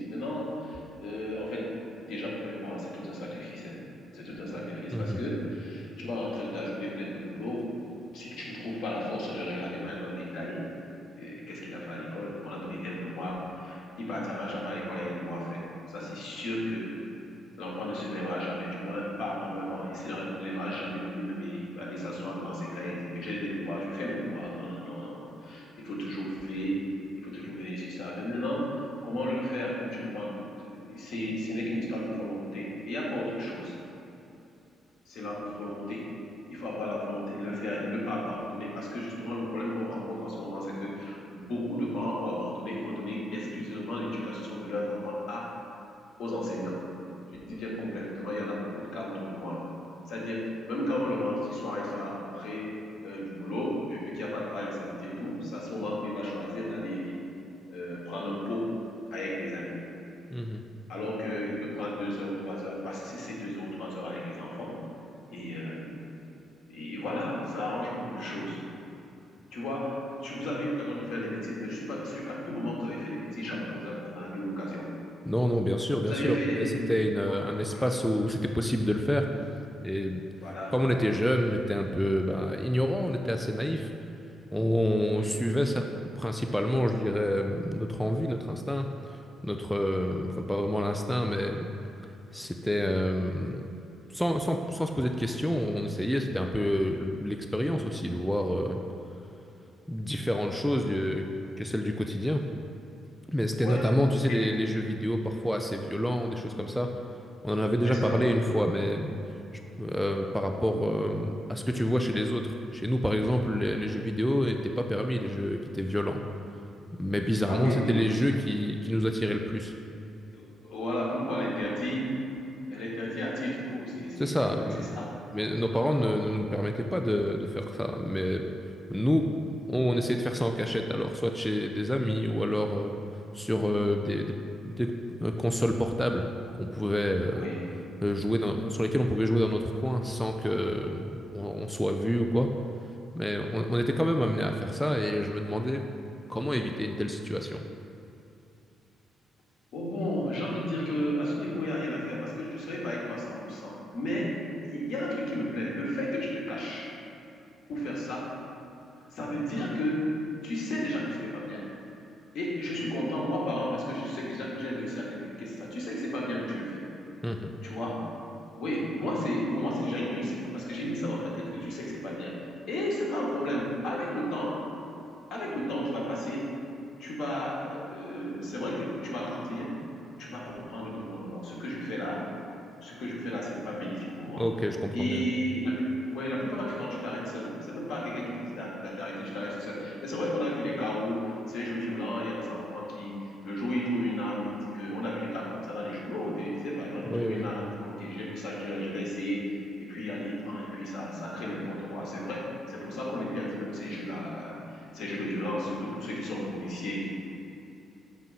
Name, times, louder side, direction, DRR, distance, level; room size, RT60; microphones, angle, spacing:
voice 1, 0.0-1.7 2.1-3.8 4.1-7.7 8.1-10.6 11.2-15.6 15.9-16.9 17.6-26.8 27.2-33.7 35.0-36.1 36.5-45.6 46.2-46.8 47.4-49.7 50.1-52.7 53.0-57.2 57.7-58.7 59.1-59.8 60.9-64.7 65.3-65.9 66.7-68.6 69.5-74.8 76.0-76.7 77.7-77.9 80.4-80.7 85.1-85.3 103.6-103.8 104.2-104.4 107.8-108.3 117.4-118.2 120.3-122.1 122.7-125.1 125.7-125.9 137.3-137.6 149.7-156.9 157.7-158.3 159.1-160.0 160.4-161.6 162.3-166.8 167.6-168.0 168.6-172.3 172.7-174.6 175.3-176.5 177.0-179.7 180.2-182.2 182.8-184.4 184.9-199.4 199.8-207.0, left 1 dB, 75° left, -4 dB, 1.7 m, -34 dB
voice 2, 60.3-60.6 75.3-79.3 79.8-80.2 80.7-83.9 84.5-85.9 86.2-88.9 89.4-91.7 92.3-93.7 94.1-98.8 99.9-101.3 101.6-102.4 103.3-106.9 107.4-109.1 109.8-116.2 117.0-119.7 124.2-124.9 125.3-128.5 128.9-129.3 129.7-132.9 133.3-134.4 134.6-136.3 136.6-137.4 138.0-142.5 143.1-145.8 146.3-147.7 167.2-167.5 184.4-185.2 197.1-197.5, equal, 5° left, 3 dB, 0.4 m, -28 dB
7.3 x 3.7 x 5.5 m, 2.8 s
cardioid pair, 90°, 0 cm